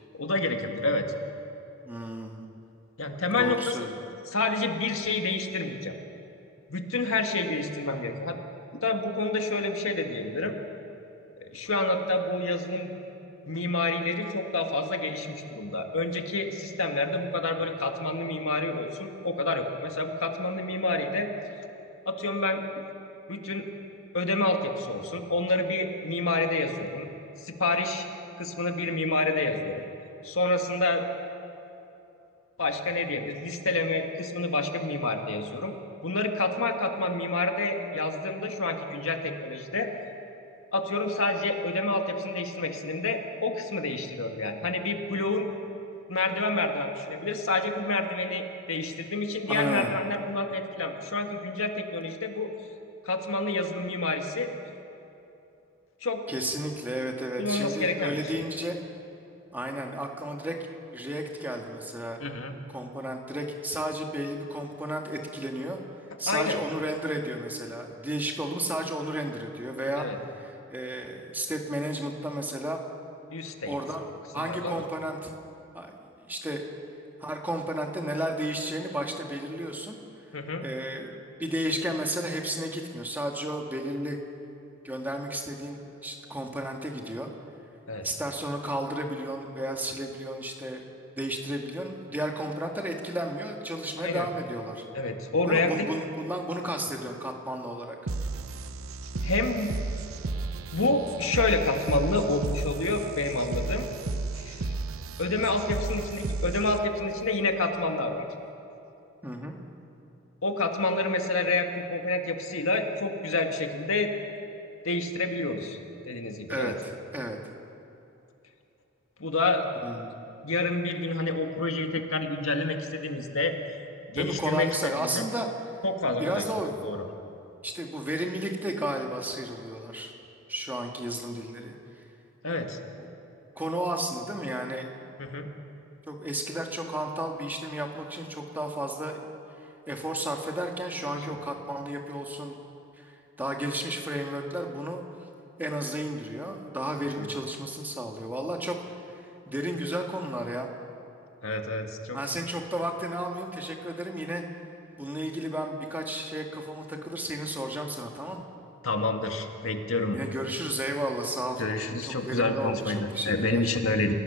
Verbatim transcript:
O da gerekebilir, evet. Hmm, Yani temel doğru noktası söylüyorsun. sadece bir şeyi değiştirmeyeceğim. Bütün her şeyi değiştirmem gerekiyor. Hatta bu konuda şöyle bir şey de diyebilirim. E, Şu an hatta bu yazılım mimarileri çok daha fazla gelişmiş durumda. Önceki sistemlerde bu kadar böyle katmanlı mimari olsun o kadar yoktu. Mesela bu katmanlı mimari de atıyorum ben bütün ödeme altyapısı olsun. Onları bir mimaride yazıyorum. Sipariş kısmını bir mimaride yazıyorum. Sonrasında başka ne diyebiliriz? Listeleme kısmını başka bir mimaride yazıyorum. Bunları katman katman mimaride yazdığımda şu anki güncel teknolojide atıyorum sadece ödeme altyapısını değiştirmek istediğimde o kısmı değiştiriyorum yani. Hani bir bloğun merdiven merdiven düşünebiliriz. Sadece bu merdiveni değiştirdiğim için diğer Aynen. merdivenler bundan etkilenmiyor. Şu anki güncel teknolojide bu katmanlı yazılım mimarisi çok Kesinlikle, evet evet. bulunması Şimdi gereken bir öyle şey. deyince aynen aklıma direkt React geldi mesela. Hı hı. Komponent direkt sadece belli bir komponent etkileniyor. Sadece Aynen. onu render ediyor mesela. Değişik oldu mu sadece onu render ediyor. Veya Evet. e, state management'ta mesela Use state oradan o hangi kısımlarda da. komponent işte her komponentte neler değişeceğini başta belirliyorsun. Hı hı. Ee, bir değişken mesela hepsine gitmiyor. Sadece o belirli göndermek istediğin işte komponente gidiyor. Evet. İstersen onu kaldırabiliyorsun veya silebiliyorsun işte değiştirebiliyorsun. Diğer komponentler etkilenmiyor. Çalışmaya Aynen. devam ediyorlar. Evet. O Değil mi? Bunu, React'teki bunu, bundan, bunu kastediyorum katmanlı olarak. hem bu şöyle katmanlı olmuş oluyor benim anladığım. Ödeme altyapısının içindeki ödeme altyapısının içinde yine katmanlar var. Hı hı. O katmanları mesela React'in komponent yapısıyla çok güzel bir şekilde değiştirebiliyoruz dediğiniz gibi. Evet, evet. Bu da Hmm. yarın bir gün hani o projeyi tekrar güncellemek istediğimizde, Değil mi? geliştirmek Kolaylık sağlıyor. istediğimizde Aslında çok fazla kolay biraz da oluyor. o Doğru. işte bu verimlilikte galiba sıyrılıyorlar şu anki yazılım dilleri. Evet. Konu o aslında değil mi? Yani Hı hı. çok eskiler çok hantal bir işlemi yapmak için çok daha fazla efor sarf ederken şu anki o katmanlı yapı olsun, daha gelişmiş frameworkler bunu en aza indiriyor. Daha verimli çalışmasını sağlıyor. Vallahi çok derin güzel konular ya. Evet, evet, çok Ben senin çok da vaktini almayayım. Teşekkür ederim. Yine bununla ilgili ben birkaç şey kafama takılır seni soracağım sana, tamam mı? tamamdır. Yine Bekliyorum. görüşürüz. Eyvallah. Sağ ol. Görüşürüz. Çok Çok verimli oldu. Çok konuşmaydı. teşekkür Benim ederim. için de öyleydi.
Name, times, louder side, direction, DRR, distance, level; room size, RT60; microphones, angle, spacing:
voice 1, 0.1-1.1 3.0-3.9 4.3-6.0 6.7-8.4 8.7-10.6 11.4-12.9 13.5-21.3 22.1-22.6 23.3-23.7 24.1-27.1 27.4-28.0 28.4-29.9 30.2-31.0 32.6-35.7 36.0-39.9 40.7-45.5 46.1-52.5 53.0-54.5 56.0-56.2 57.4-58.4 62.2-62.5 66.3-66.6 70.0-70.2 73.3-73.8 74.1-74.8 80.3-80.6 87.9-88.1 94.0-94.3 94.9-95.9 99.2-99.7 100.7-103.9 104.4-104.7 105.2-108.3 110.4-114.1 114.8-115.8 116.1-116.7 119.2-119.7 120.4-123.6 124.1-125.2 125.8-126.4 126.8-127.1 132.4-132.8 135.2-135.5 141.1-141.3 147.2-147.3 151.4-152.2 158.8-160.2 161.6-164.1, left 2 dB, 80° left, 4 dB, 1.9 m, -28 dB
voice 2, 1.8-2.5 3.3-3.9 49.5-50.0 56.3-58.8 59.5-60.6 60.9-62.2 62.7-65.8 66.2-72.8 73.7-74.1 74.3-75.3 75.7-76.0 76.3-76.6 77.2-80.0 80.6-84.2 84.8-87.3 88.0-90.8 91.2-94.8 95.5-98.0 109.2-109.6 116.5-117.4 119.8-120.3 124.2-125.5 126.2-126.8 127.6-130.1 130.5-131.8 133.6-134.9 136.1-139.3 139.9-142.6 143.0-145.0 145.6-148.8 149.0-149.1 149.5-150.7 152.1-154.4 155.0-158.4 160.1-161.6 162.2-163.6, right 1 dB, 10° right, 2 dB, 1.9 m, -33 dB
sound 1, 98.1-107.1, right 3 dB, 85° right, 0.8 m, -34 dB
29.0 x 17.5 x 6.9 m, 2.8 s
head